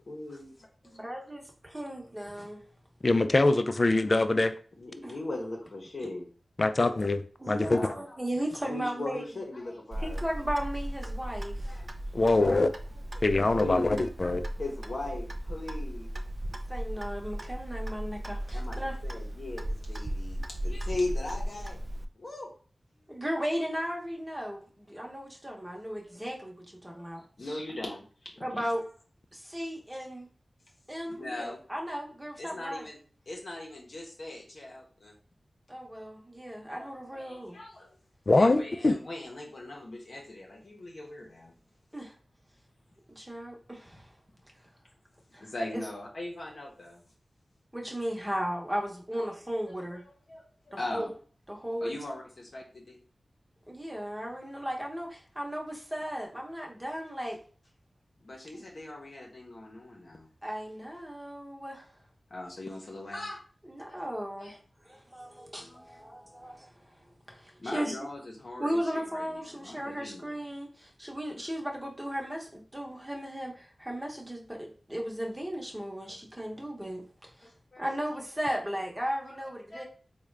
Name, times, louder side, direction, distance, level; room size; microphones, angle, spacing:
voice 1, 0.1-0.6 0.8-0.9 4.8-6.3 7.7-8.0 8.6-10.2 11.6-11.9 12.3-12.7 13.2-13.3 13.6-14.0 14.6-16.1 18.5-18.8 19.0-21.8 22.2-22.5 26.1-26.2 26.8-28.3 31.0-31.6 32.4-33.0 33.3-35.1 36.8-37.9 38.4-41.5 45.4-47.0 49.1-49.3 49.7-50.0 50.3-51.1 51.8-53.0 58.2-60.3 62.3-63.4 63.9-64.0 64.4-64.6 65.6-66.0 67.6-70.2 77.4-77.8 78.4-78.6 79.3-79.4 79.7-79.8, left 2 dB, 65° left, 0.7 m, -39 dB
voice 2, 0.9-2.6 5.0-5.2 7.4-9.3 10.0-11.8 16.7-19.0 23.1-27.2 28.4-28.9 29.3-30.3 30.9-32.9 35.7-37.6 41.9-42.1 43.1-44.1 45.3-45.9 47.7-50.0 50.7-51.1 51.5-52.0 53.7-57.4 58.5-58.6 60.4-61.9 63.6-64.5 64.8-68.0 68.6-77.5 77.8-79.8, equal, 15° right, 0.9 m, -36 dB
voice 3, 3.0-4.5 6.6-7.9 12.1-12.7 13.2-14.4 38.3-38.9, left 2 dB, 50° left, 0.3 m, -24 dB
Clock, 9.9-22.0, right 1 dB, 40° right, 0.3 m, -36 dB
3.6 x 2.2 x 3.2 m
wide cardioid pair, 60°, 0 cm